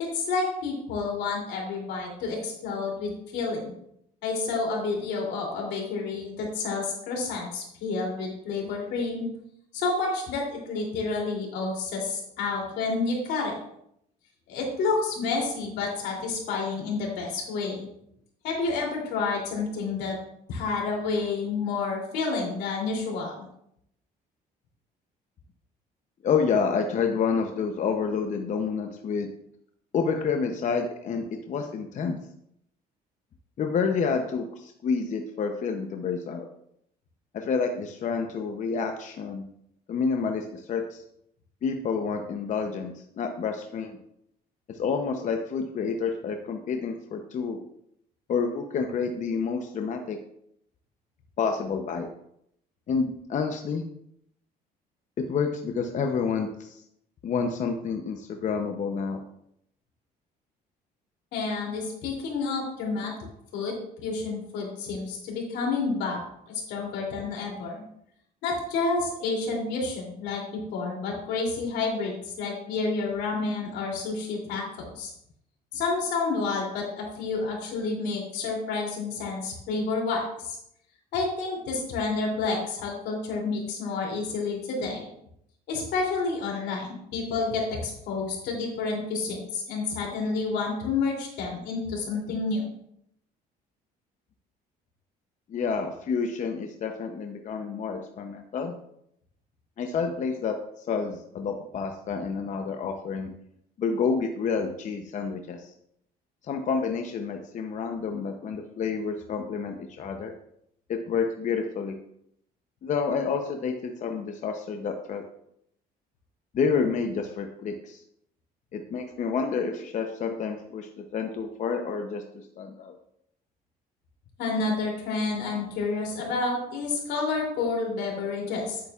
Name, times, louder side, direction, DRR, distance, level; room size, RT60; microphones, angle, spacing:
voice 1, 0.0-3.7 4.2-9.3 9.7-13.5 14.5-17.9 18.4-20.2 20.5-23.4 61.3-63.1 63.5-66.2 66.5-67.8 68.4-75.1 75.7-80.6 81.1-85.1 85.7-92.7 124.4-128.8, left 4 dB, 85° left, -1 dB, 3.1 m, -29 dB
voice 2, 26.2-29.3 29.9-32.2 33.6-36.5 37.3-39.4 39.9-41.0 41.6-44.0 44.7-47.6 48.3-50.2 51.4-52.1 52.9-53.8 55.3-56.8 57.2-59.2 95.5-98.7 99.8-103.3 103.8-105.7 106.4-110.3 110.9-112.0 112.8-115.2 116.5-118.0 118.7-122.9, left 5 dB, 45° left, 4 dB, 0.8 m, -29 dB
9.8 x 8.7 x 2.4 m, 0.74 s
cardioid pair, 110°, 17 cm